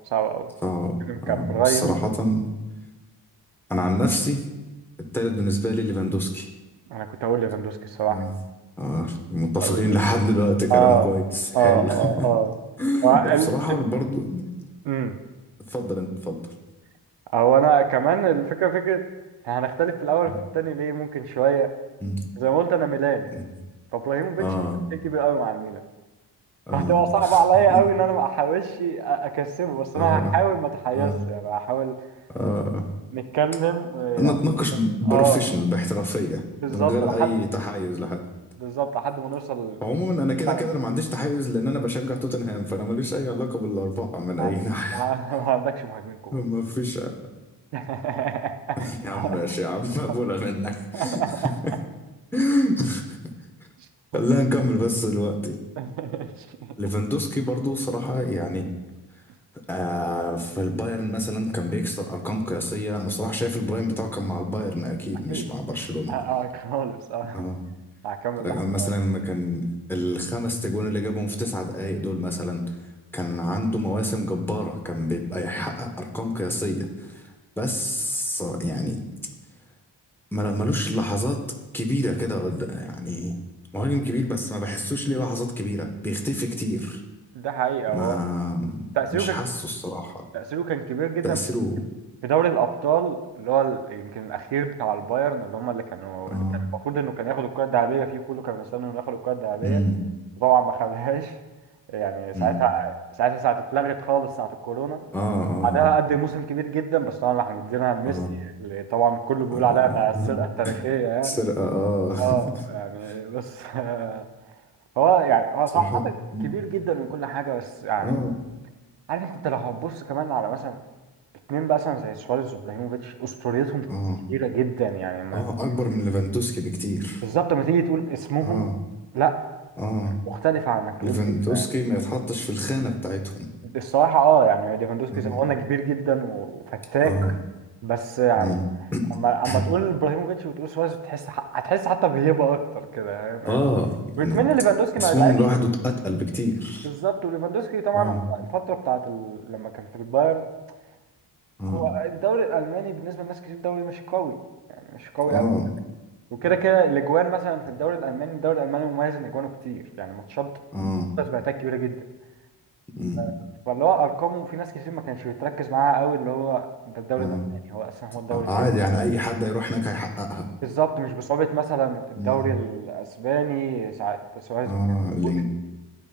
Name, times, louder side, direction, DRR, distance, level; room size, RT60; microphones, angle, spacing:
voice 1, 0.1-0.5 1.1-1.9 6.9-8.2 9.6-9.9 10.7-11.1 11.5-12.5 13.0-13.8 14.9-15.1 17.3-19.0 19.4-21.7 22.4-23.3 23.9-24.4 24.9-25.8 26.7-31.9 33.1-34.4 35.1-35.5 36.6-37.3 38.6-39.8 40.5-40.6 44.4-44.6 44.9-46.4 47.7-49.4 50.9-51.5 55.8-56.3 65.3-65.4 66.1-67.4 68.0-68.9 87.3-88.2 89.0-89.4 90.3-91.4 92.2-96.4 96.9-99.8 100.4-101.3 101.9-102.9 103.2-105.0 105.6-111.4 112.2-114.2 115.0-116.1 116.4-118.1 119.1-120.8 121.5-123.9 124.3-125.4 127.2-128.7 129.1-129.4 130.3-131.2 131.5-131.7 133.7-137.3 137.8-138.5 139.2-143.6 144.2-145.4 146.8-150.4 151.7-154.3 154.9-155.4 156.4-160.5 161.3-162.0 163.2-163.3 163.7-167.4 167.7-168.5 170.6-174.2 174.5-174.7 175.2-175.4, right 9 dB, 80° right, 9 dB, 0.6 m, -24 dB
voice 2, 0.6-2.5 3.7-4.4 5.0-6.5 8.1-8.3 8.8-12.3 12.8-13.2 13.5-14.4 15.7-16.4 20.3-20.4 22.0-22.2 23.3-23.5 24.4-24.8 26.7-27.4 27.7-27.8 29.9-30.3 30.9-31.2 32.3-32.9 34.2-38.2 39.8-45.0 46.3-47.1 48.8-51.7 52.3-53.3 54.1-55.6 56.8-58.7 59.7-66.2 67.3-67.6 68.4-72.8 73.1-77.2 77.6-79.0 80.3-81.4 81.7-83.4 83.7-87.0 87.9-88.8 89.1-90.3 91.2-91.8 96.3-96.6 99.6-100.0 102.3-102.6 105.1-105.8 108.0-108.3 109.5-110.3 110.6-110.7 111.2-112.4 113.1-113.2 115.7-116.0 116.3-116.5 118.0-118.3 123.9-124.2 125.3-127.3 128.4-128.7 129.8-130.2 131.0-133.5 135.1-135.5 137.0-137.4 138.4-138.7 138.9-139.1 139.4-139.6 143.4-144.4 145.0-146.9 147.9-148.2 151.6-151.8 155.3-155.6 156.4-156.5 160.7-161.1 163.0-163.3 167.2-167.4 168.3-170.5 172.2-172.5 174.6-175.4, equal, 5° left, 2 dB, 1.0 m, -26 dB
12.0 x 5.4 x 2.3 m, 1.1 s
cardioid pair, 90°, 42 cm